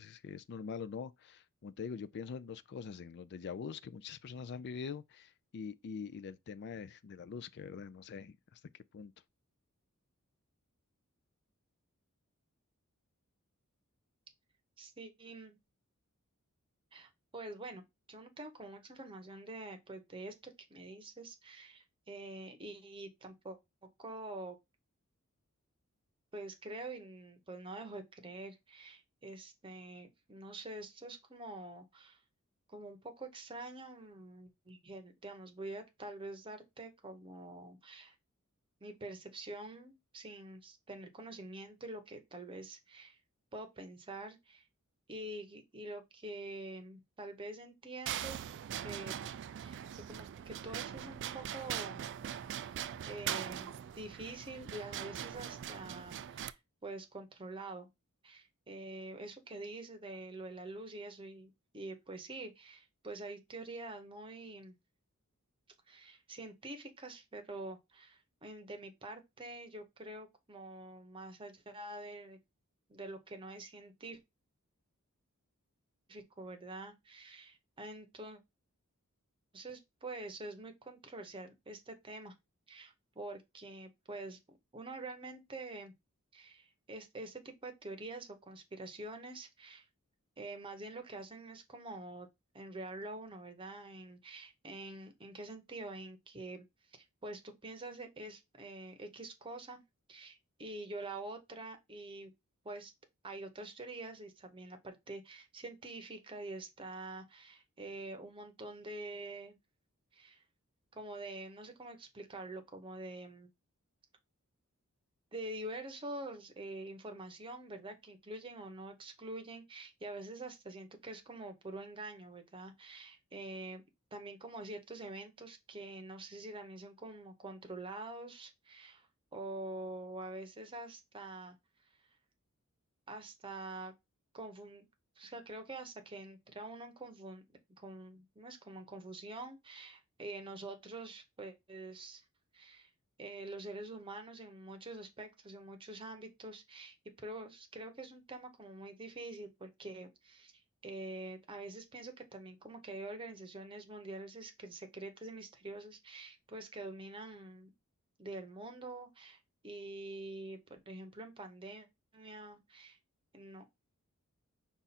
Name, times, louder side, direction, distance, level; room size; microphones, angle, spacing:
voice 1, 0.0-8.6 8.9-9.1, left 6 dB, 50° left, 0.3 m, -44 dB
voice 2, 14.8-15.6 16.9-24.6 26.3-32.2 32.7-38.1 38.8-43.2 43.5-44.6 45.1-48.4 48.8-49.1 49.6-52.1 52.5-52.8 53.1-57.9 58.2-64.8 65.9-72.4 72.9-74.2 76.1-78.4 79.5-82.3 82.7-85.9 86.3-89.9 90.4-92.3 92.5-96.7 97.2-99.8 100.1-102.3 102.6-102.9 103.2-109.6 110.1-110.4 110.9-113.5 115.3-123.8 124.1-129.1 129.3-131.6 133.1-133.9 134.3-134.8 135.2-142.2 142.5-142.9 143.2-150.5 150.8-157.7 158.2-161.9 162.1-163.0 163.3-163.6, right 2 dB, 25° right, 0.8 m, -46 dB
sound 1, 48.1-56.5, right 10 dB, 55° right, 0.3 m, -41 dB
5.4 x 2.4 x 4.0 m
head